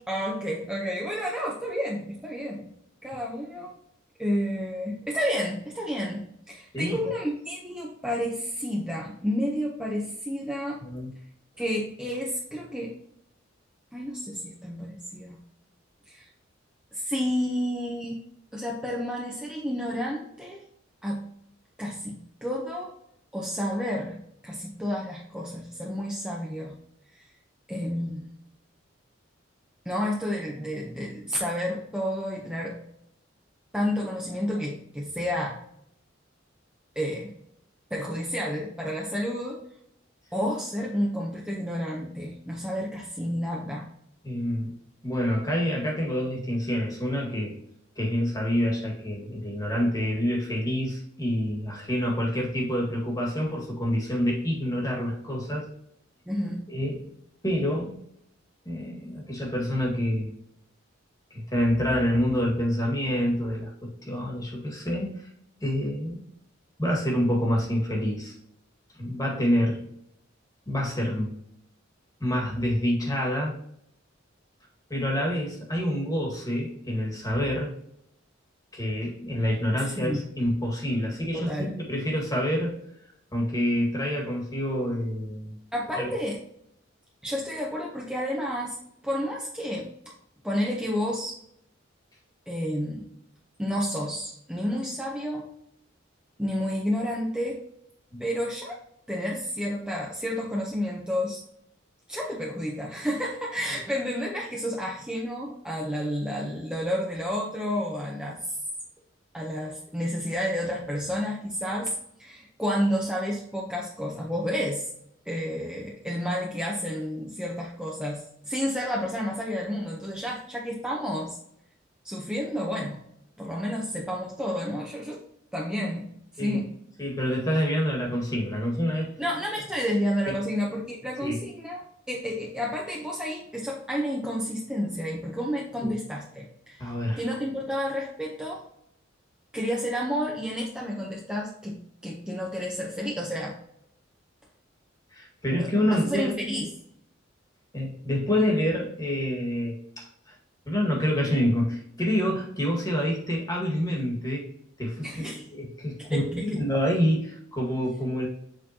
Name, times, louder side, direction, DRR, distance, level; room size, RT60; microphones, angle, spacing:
voice 1, 0.1-2.7 3.0-3.7 4.2-10.8 11.6-12.9 13.9-15.4 16.1-16.3 16.9-18.2 18.5-20.6 21.0-21.3 21.8-22.9 23.3-26.8 27.2-27.3 27.7-28.3 29.8-32.8 33.7-35.6 37.0-37.3 37.9-39.6 40.3-43.9 56.3-56.6 80.0-80.3 81.3-81.8 85.7-86.4 87.2-88.8 89.0-89.9 90.4-91.3 92.5-93.1 93.6-95.5 96.4-97.6 98.2-98.8 99.1-101.4 102.1-108.5 109.3-111.9 112.2-114.9 115.3-121.4 122.0-123.0 123.4-125.2 125.5-126.8 129.2-138.6 139.5-143.6 145.5-146.7 155.0-155.4 156.1-156.6, equal, 5° right, -4 dB, 0.9 m, -30 dB
voice 2, 10.8-11.1 44.2-44.7 45.0-47.5 48.0-55.7 56.7-57.1 57.4-58.0 58.7-60.3 61.3-65.3 65.6-66.2 66.8-68.3 69.0-69.8 70.7-71.3 72.2-73.6 74.9-77.7 78.7-82.7 83.3-85.6 85.9-86.1 98.1-98.2 126.4-126.6 127.0-129.2 130.3-130.4 131.2-131.5 136.8-137.2 145.1-146.3 147.7-150.1 150.7-154.5 154.8-158.3, equal, 20° left, -1 dB, 1.9 m, -27 dB
7.6 x 4.2 x 2.9 m, 0.72 s
head